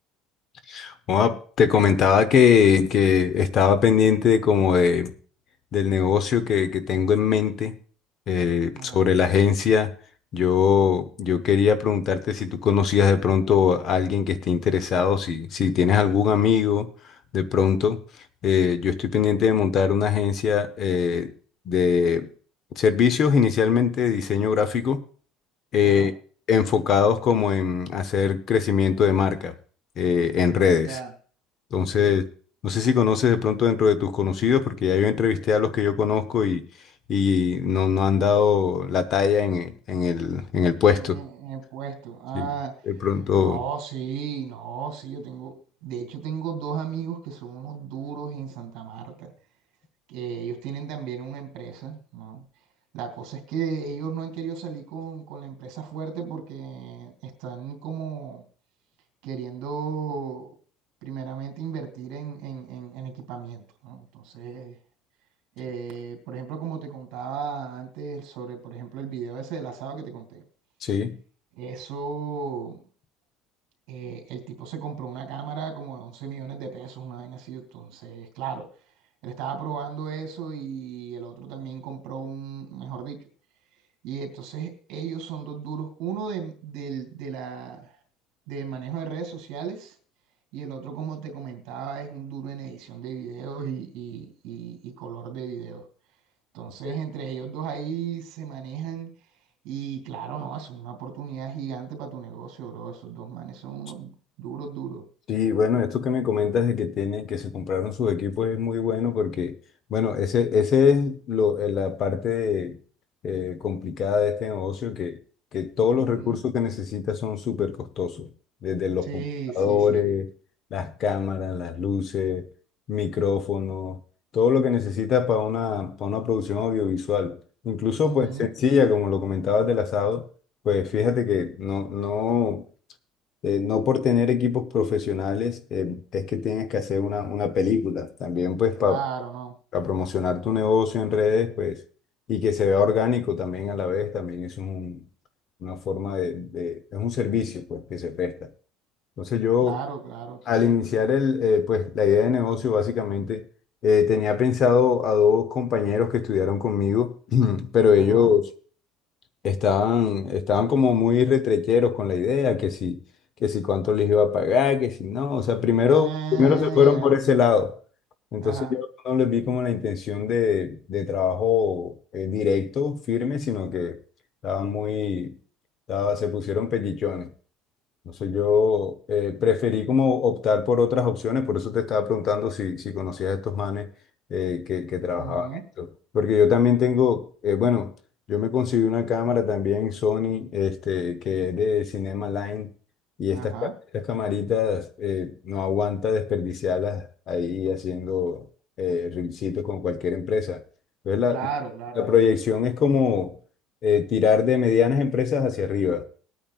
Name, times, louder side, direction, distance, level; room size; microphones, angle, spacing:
voice 1, 0.7-5.1 5.7-7.7 8.3-9.9 10.3-16.9 17.3-18.0 18.4-21.3 21.7-22.3 22.8-25.0 25.7-26.1 26.5-29.5 30.0-31.0 31.7-32.3 32.6-36.6 37.1-41.2 42.3-42.5 42.9-43.6 70.8-71.2 96.8-96.9 105.3-109.6 109.9-112.8 113.2-115.2 115.5-118.3 118.6-119.2 119.5-120.3 120.7-122.5 122.9-124.0 124.3-127.4 127.6-130.3 130.6-132.6 133.4-139.0 139.7-141.8 142.3-145.0 145.6-148.5 149.2-149.8 150.5-153.4 153.8-158.4 159.4-163.0 163.4-166.1 166.4-167.8 168.3-174.0 174.4-175.4 175.9-177.3 178.1-183.9 184.3-185.5 185.8-185.9 186.1-187.9 188.3-192.7 193.2-198.4 198.8-200.6 201.1-201.5 202.0-203.4 203.8-206.0, left 7 dB, 35° left, 0.8 m, -23 dB
voice 2, 8.8-9.1 25.8-26.1 30.8-31.1 31.7-32.2 40.9-42.7 43.3-49.3 50.1-52.4 52.9-58.4 59.2-60.5 61.0-64.8 65.6-70.4 71.5-72.8 73.9-78.7 79.2-83.2 84.0-87.9 88.5-90.0 90.5-95.9 96.5-99.1 99.6-105.0 116.0-116.4 119.0-120.1 128.0-128.5 138.8-139.5 149.6-150.4 157.9-158.3 165.9-167.1 168.4-168.7 185.2-185.6 193.3-193.7 201.3-202.0, right 7 dB, 65° right, 2.7 m, -35 dB
20.0 x 9.0 x 2.4 m
cardioid pair, 175°, 0 cm